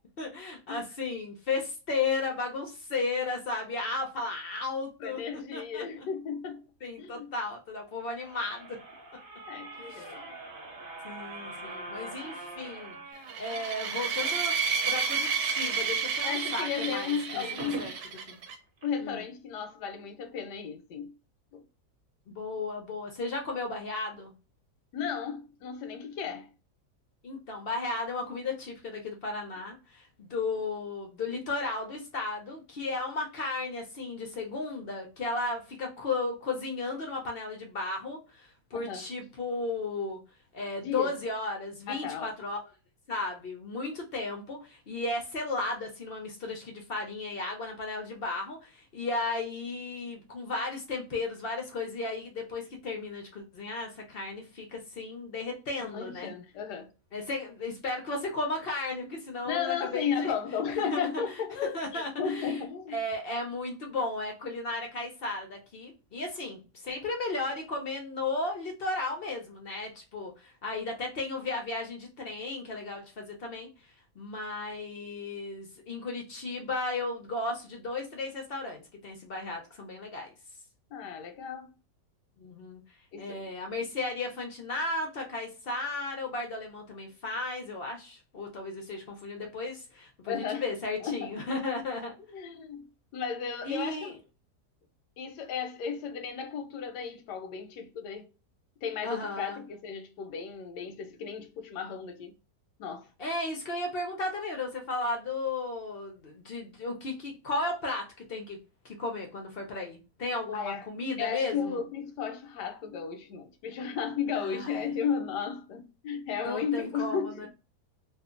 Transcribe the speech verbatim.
Assim, festeira, bagunceira, sabe? Ah, fala alto. Com energia. Sim, total, toda povo animado. É, que legal. Sim, sim. Mas enfim, é, voltando para Curitiba, deixa eu Acho que eu pensar, o queria que ver mais que você um, consegue daqui? um Hum, restaurante que, nossa, vale muito a pena ir, sim. boa, boa. Você já comeu barreado? Não, não sei nem o que que é. Então, barreada é uma comida típica daqui do Paraná, do, do litoral do estado, que é uma carne assim de segunda, que ela fica co- cozinhando numa panela de barro por Aham. tipo é, Dias. doze horas, Ah, vinte e tá. quatro horas, sabe? Muito tempo. E é selada assim numa mistura acho que de farinha e água na panela de barro. E aí, com vários temperos, várias coisas. E aí, depois que termina de cozinhar, essa carne fica assim, derretendo, né? Deslanchando. Aham. É, cê- espero que você coma carne, porque senão eu Não, não, sim, acabei eu de. como, como. É, é muito bom, é culinária caiçara daqui. E assim, sempre é melhor ir comer no litoral mesmo, né? Tipo, ainda até tem o vi- a viagem de trem, que é legal de fazer também. Mas em Curitiba eu gosto de dois, três restaurantes que tem esse bairrado que são bem legais. Ah, legal. Uhum. Isso. É, a Mercearia Fantinato, a Caiçara, o Bar do Alemão também faz, eu acho. Ou talvez eu esteja confundindo depois. Depois a gente Aham. vê certinho. Mas eu, eu acho que E. isso é, isso é bem da cultura daí, tipo, algo bem típico daí. Tem mais outro prato Aham. que seja, tipo, bem, bem específico, que nem, tipo, chimarrão daqui. Nossa. É isso que eu ia perguntar também, pra você falar do. De, de o que, que, qual é o prato que tem que, que comer quando for pra aí? Tem Ah, alguma é. Eu comida acho que o mesmo? principal é churrasco gaúcho, mano. Tipo, churrasco gaúcho é, Ai, tipo, nossa, é não muito tem bom. como, né?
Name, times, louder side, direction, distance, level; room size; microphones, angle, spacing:
voice 1, 0.2-5.2 5.5-5.8 6.8-8.8 9.8-10.0 11.0-17.9 18.3-18.4 19.0-19.2 22.3-24.3 27.2-40.2 40.5-42.6 43.1-56.3 57.1-60.3 60.9-61.1 61.7-62.6 62.9-80.3 82.4-82.8 83.2-92.1 93.6-94.1 99.0-99.6 103.2-108.6 108.8-111.8 114.3-114.9 116.4-117.5, left 3 dB, 65° left, 0.5 m, -35 dB
voice 2, 5.0-6.6 7.0-7.3 9.5-10.2 16.2-17.9 18.8-21.1 21.5-21.6 24.9-26.5 38.7-39.1 40.8-41.1 41.9-42.3 55.8-56.9 59.4-63.0 80.9-81.7 83.1-83.4 90.3-90.6 91.0-91.3 92.3-92.8 93.1-94.2 95.2-98.3 98.8-102.3 102.8-103.1 110.5-110.9 111.2-117.5, left 7 dB, 90° left, 1.2 m, -34 dB
sound 1, 7.8-17.9 18.4-18.5 18.8-18.9, right 3 dB, 40° right, 0.9 m, -44 dB
sound 2, 13.3-18.5, right 6 dB, 70° right, 1.1 m, -31 dB
2.8 x 2.4 x 2.4 m
omnidirectional pair, 1.8 m